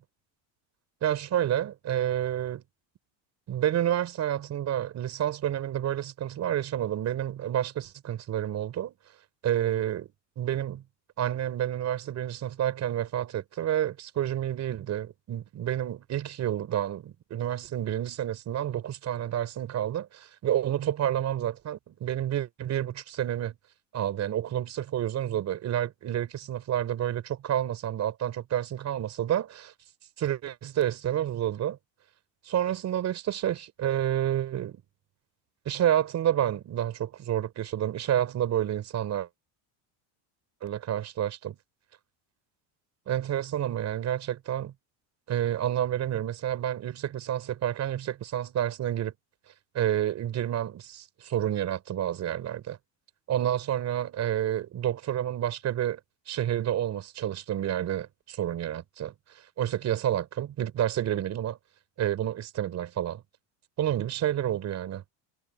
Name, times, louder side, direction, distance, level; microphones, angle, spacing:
voice 1, 1.0-2.6 3.5-8.9 9.4-10.1 10.4-10.8 11.2-23.6 23.9-29.7 30.2-31.8 32.5-34.8 35.6-39.3 40.6-41.6 43.1-44.7 45.3-49.1 49.7-52.8 53.3-56.0 56.3-59.1 59.6-61.6 62.0-63.2 63.8-65.0, right 11 dB, 35° right, 5.0 m, -29 dB
cardioid pair, 170°, 46 cm